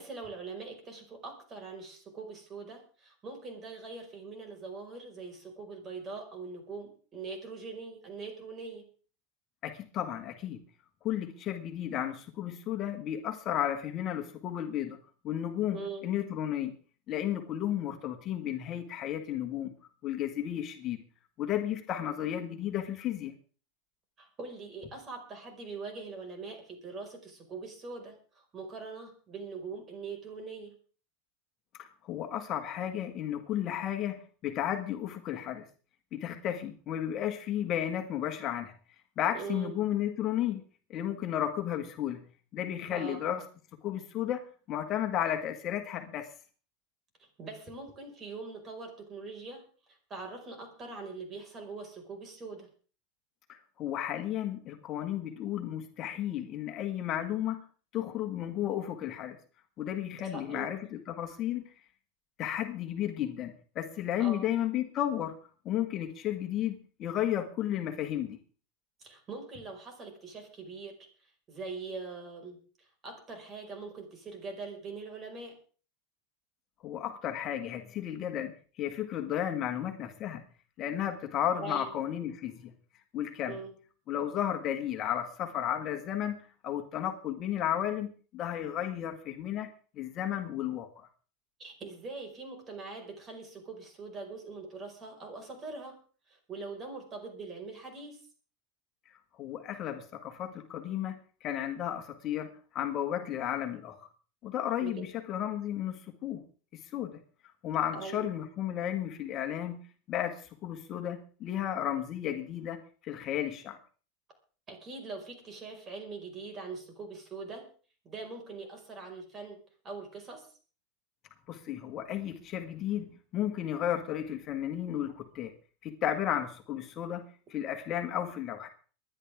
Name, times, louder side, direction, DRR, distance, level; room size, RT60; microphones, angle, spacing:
voice 1, 0.0-8.8 15.7-16.1 24.2-30.7 39.3-39.7 42.9-43.2 47.4-49.6 49.9-52.7 60.2-60.7 64.2-64.5 69.0-71.0 71.5-75.5 81.6-82.0 83.5-83.7 91.6-96.0 96.3-98.2 104.8-105.1 107.9-108.3 114.7-117.6 118.0-119.6 119.8-120.5, right 4 dB, 30° right, 3 dB, 5.4 m, -42 dB
voice 2, 9.6-10.6 11.0-15.0 15.2-16.7 17.1-19.7 20.0-21.0 21.4-23.3 31.8-35.6 36.1-38.7 39.2-40.6 40.9-42.3 42.5-43.5 43.8-44.4 44.7-46.3 53.5-57.6 57.9-59.4 59.8-61.6 62.4-65.4 65.7-68.4 76.8-80.4 80.8-82.7 83.1-83.6 84.1-89.7 90.0-91.1 99.4-104.1 104.4-106.4 106.7-107.2 107.6-109.8 110.1-113.8 121.5-125.5 125.8-128.7, left 11 dB, 40° left, 5 dB, 1.8 m, -33 dB
23.5 x 10.5 x 3.7 m, 0.39 s
supercardioid pair, 125°, 0 cm